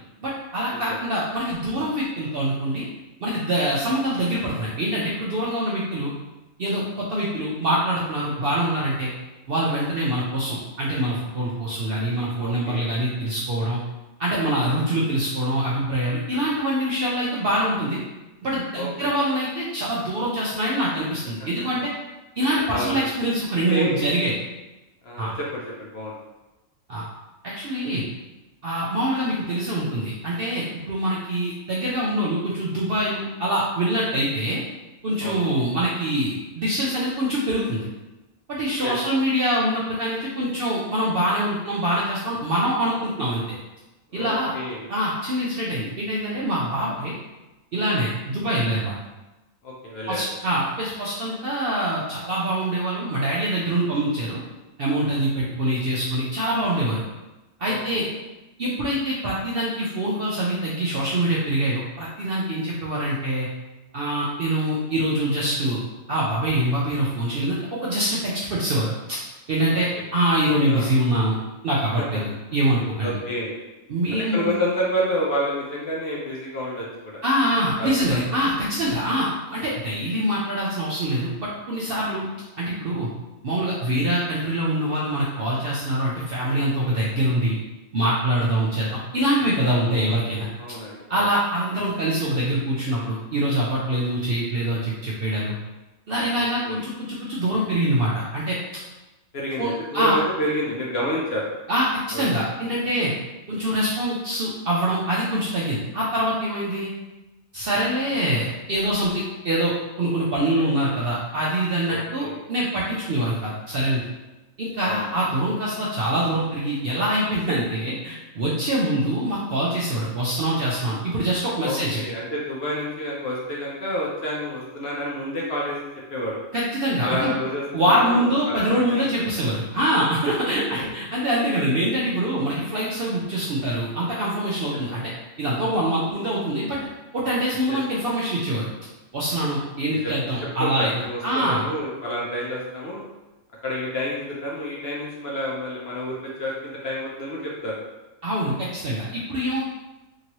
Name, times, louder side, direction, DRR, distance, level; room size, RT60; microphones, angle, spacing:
voice 1, 0.2-2.9 3.2-6.1 6.6-9.1 9.5-13.8 14.2-18.0 18.4-21.9 22.4-24.3 25.2-25.3 26.9-27.0 27.4-28.1 28.6-34.6 35.0-37.9 38.5-43.6 44.1-44.5 44.9-47.1 47.7-49.0 50.1-54.4 54.8-57.0 57.6-58.1 58.6-63.5 63.9-65.8 66.1-69.2 69.5-71.4 71.6-73.2 73.9-74.5 77.2-82.3 82.6-83.1 83.4-87.6 87.9-90.5 91.1-95.5 96.1-98.6 99.6-100.2 101.7-101.9 102.2-103.1 103.5-106.9 107.5-114.0 114.6-122.0 126.5-127.3 127.7-135.1 135.4-136.8 137.1-138.7 139.1-140.9 141.2-141.6 148.2-149.7, right 1 dB, 65° right, -6 dB, 0.6 m, -24 dB
voice 2, 12.4-12.9 18.8-19.1 22.7-23.1 23.7-24.0 25.0-26.2 35.2-35.5 38.8-38.9 44.1-44.8 49.6-50.4 57.7-57.8 69.7-70.0 70.7-70.9 73.0-73.6 74.1-77.2 77.8-78.2 86.4-87.1 90.6-91.3 96.4-96.8 99.3-101.4 102.1-102.3 111.9-112.4 114.8-115.1 121.6-125.8 126.1-126.4 127.0-129.3 130.7-130.9 132.5-132.6 134.7-134.9 137.7-137.8 139.9-140.2 140.6-143.0 143.6-147.8, equal, 60° left, -4 dB, 0.7 m, -29 dB
2.9 x 2.7 x 2.9 m, 1.1 s
omnidirectional pair, 1.4 m